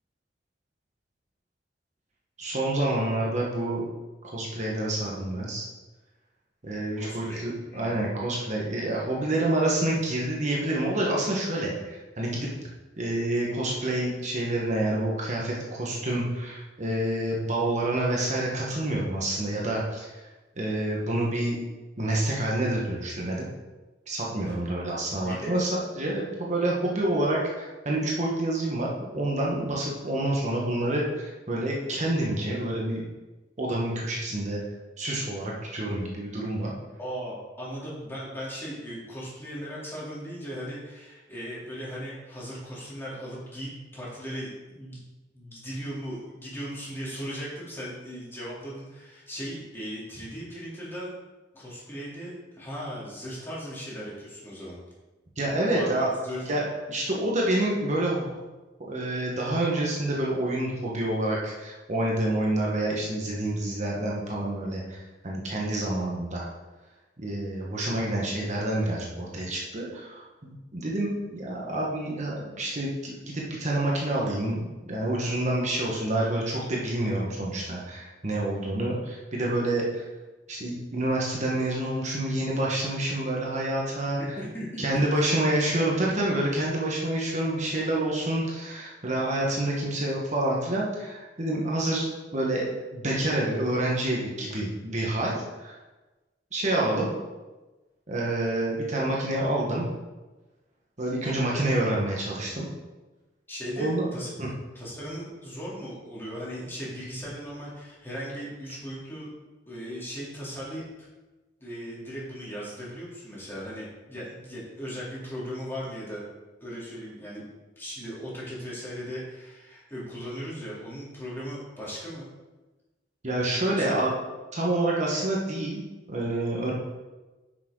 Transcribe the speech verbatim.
Son zamanlarda bu cosplay'lere sardım biraz. Eee, çünkü aynen cosplay, eee, hobilerim arasına girdi diyebilirim. O da aslında şöyle, hani, gidip, eee, cosplay şeylerine, yani, o kıyafet, kostüm, eee, balolarına vs. katılmıyorum aslında ya da, eee, bunu bir meslek hâline de dönüştürmedim. Satmıyorum da öyle aslına baktığında. Sadece bu böyle hobi olarak, hani, üç boyutlu yazıcım var. Ondan basıp ondan sonra bunları böyle kendimce böyle bir odamın köşesinde süs olarak tutuyorum gibi bir durum var. A! Anladım. Ben ben şey, eee, cosplay'e merak sardın deyince, hani, eee, böyle, hani, hazır kostümler alıp giyip partilere gi gidiliyor mu gidiyor musun diye soracaktım. Sen, eee, cevapladın. Şey, eee, üç D printer'da cosplay'de Ha, zırh tarzı bir şeyler yapıyorsun o zaman. Ya, Bu evet, arada ya zırh ya, işte, o da benim böyle, eee, daha öncesinde böyle oyun hobi olarak oynadığım oyunlar veya, işte, izlediğim dizilerden falan böyle, hani, kendi zamanımda, eee, hoşuma giden şeylerden birazcık ortaya çıktı. Dedim, "Ya, abi, ya, işte, gi gidip bir tane makine alayım, yani, ucuzundan bir şey olsun." Daha böyle çok da bilmiyorum sonuçta ne olduğunu. Bir de böyle, işte, üniversiteden mezun olmuşum, yeni başlamışım böyle hayata, kendi başıma yaşıyorum. Tabii, tabii, böyle kendi başıma yaşıyorum, bir şeyler olsun, böyle hayatımda kimse yok falan filan. Dedim hazır böyle bekâr evi, öğrenci evi gibi bir hâl, şey alalım, eee, bir tane makineyi aldım. Böyle ilk önce makineyi öğrenmeye çalıştım. Şeyde Ondan tas Hıh. tasarımı zor mu oluyor? Hani, şey, bilgisayarda normal herhangi bir üç boyutlu, eee, şey tasarlayıp, eee, direkt bunu yazdırabiliyor musun mesela? Hani, ya ya özel bir programı var mı ya da öyle söyleyeyim, yani, şimdi AutoCAD vs.de, eee, kullanıyoruz ya, onun programı başka mı? Ya, şöyle, Yoksa a tam olarak aslında değil. Eee, ö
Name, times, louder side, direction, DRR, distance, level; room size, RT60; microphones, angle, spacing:
voice 1, 2.4-3.8 4.2-5.7 6.6-12.5 13.0-20.2 20.6-21.6 22.0-23.4 24.1-33.0 33.6-34.6 35.0-36.7 55.4-56.1 56.5-58.4 58.9-66.5 67.2-74.6 74.9-80.0 80.5-84.2 84.8-92.1 92.3-95.8 96.5-97.1 98.1-99.9 101.0-102.7 103.8-104.0 104.4-104.5 123.2-124.1 124.5-125.8 126.1-126.7, right 1 dB, 45° right, -3 dB, 1.3 m, -28 dB
voice 2, 7.0-7.4 7.7-8.1 24.5-24.6 25.2-25.6 37.0-45.0 45.3-51.1 51.5-54.8 55.7-56.5 84.2-85.0 103.5-104.3 104.7-109.3 109.7-111.1 111.6-116.2 116.6-117.5 117.8-122.3 123.6-124.0, equal, 15° left, -8 dB, 3.1 m, -37 dB
9.6 x 6.3 x 3.8 m, 1.2 s
head